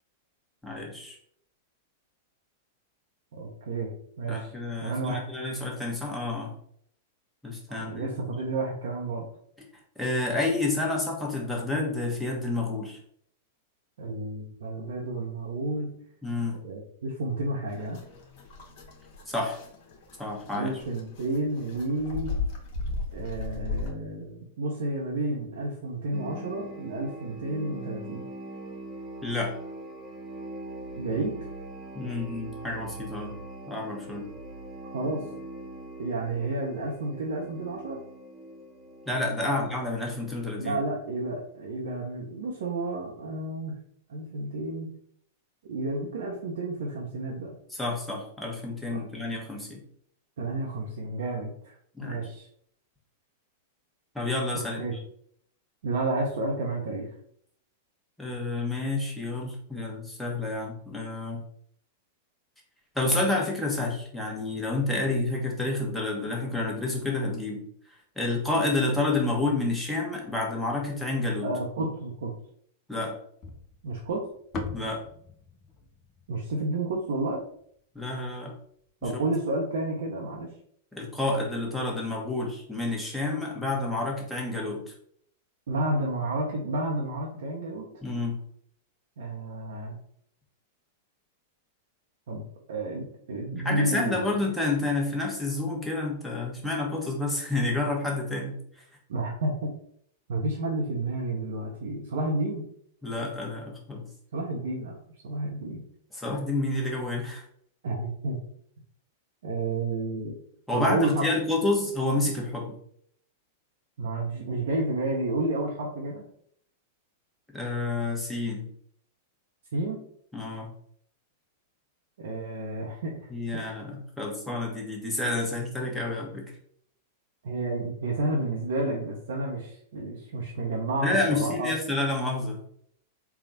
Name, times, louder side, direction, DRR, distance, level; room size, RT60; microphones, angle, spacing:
voice 1, 0.6-1.2 4.3-6.5 7.4-8.3 10.0-13.0 16.2-16.6 19.3-19.6 20.2-20.8 29.2-29.5 31.9-33.4 33.7-34.3 39.1-40.8 47.7-49.8 51.9-52.2 54.1-55.0 58.2-61.4 62.9-67.6 68.2-71.5 72.9-73.2 74.7-75.0 77.9-78.5 79.0-79.2 80.9-84.9 88.0-88.4 93.6-98.5 103.0-104.0 106.1-107.5 110.7-112.7 117.5-118.7 120.3-120.7 123.3-126.4 131.0-132.6, left 2 dB, 5° left, -2 dB, 1.1 m, -29 dB
voice 2, 3.3-4.5 4.8-5.2 7.7-9.3 14.0-15.9 16.6-18.0 20.5-22.4 23.1-28.2 31.0-31.4 34.9-35.2 36.0-38.0 39.4-39.6 40.6-43.8 44.1-44.9 45.7-47.6 48.9-49.1 50.4-51.7 52.0-52.5 54.8-54.9 55.8-57.1 71.4-72.3 73.8-74.2 76.3-77.4 79.0-80.5 85.7-87.9 89.2-90.0 92.3-92.4 92.7-94.3 99.1-99.7 100.3-102.7 104.3-105.0 105.2-105.9 107.8-108.4 109.4-110.4 110.7-111.3 114.0-116.3 119.7-120.0 122.2-123.6 127.4-131.7, right 2 dB, 70° right, -3 dB, 0.7 m, -31 dB
sound 1, 17.7-23.9, left 3 dB, 50° left, 1.0 m, -36 dB
sound 2, 26.1-41.6, right 2 dB, 25° right, 0.7 m, -42 dB
sound 3, 73.4-77.7, left 3 dB, 30° left, 0.7 m, -41 dB
3.5 x 2.3 x 3.9 m, 0.64 s
hypercardioid pair, 100°, 0 cm